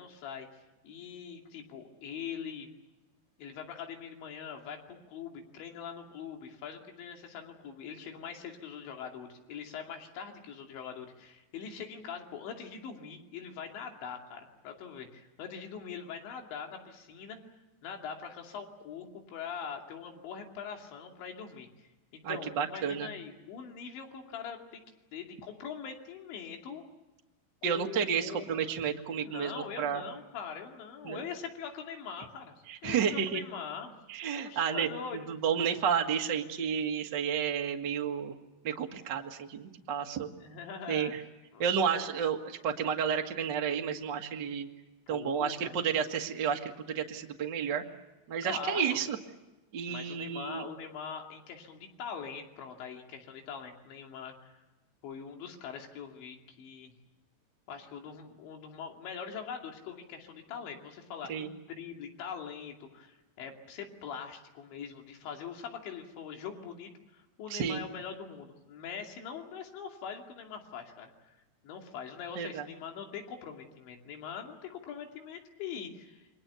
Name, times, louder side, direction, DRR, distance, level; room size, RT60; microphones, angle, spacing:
voice 1, 0.0-2.7 3.4-17.4 17.8-24.8 25.1-26.8 27.6-28.5 29.2-32.5 32.8-34.0 34.4-35.2 40.4-41.1 41.5-41.6 42.1-42.2 45.1-45.8 48.4-49.0 49.9-54.6 55.0-56.9 57.7-71.3 71.6-76.4, left 7 dB, 90° left, 3 dB, 4.9 m, -43 dB
voice 2, 22.2-23.1 27.6-30.0 31.0-31.2 32.7-33.4 34.1-38.4 38.6-40.3 40.9-41.2 41.6-44.7 45.1-47.8 48.3-49.2 49.7-50.6 61.3-61.5 67.5-67.8 72.3-72.7, right 7 dB, 55° right, 3 dB, 1.1 m, -31 dB
28.5 x 23.5 x 7.0 m, 1.1 s
omnidirectional pair, 5.1 m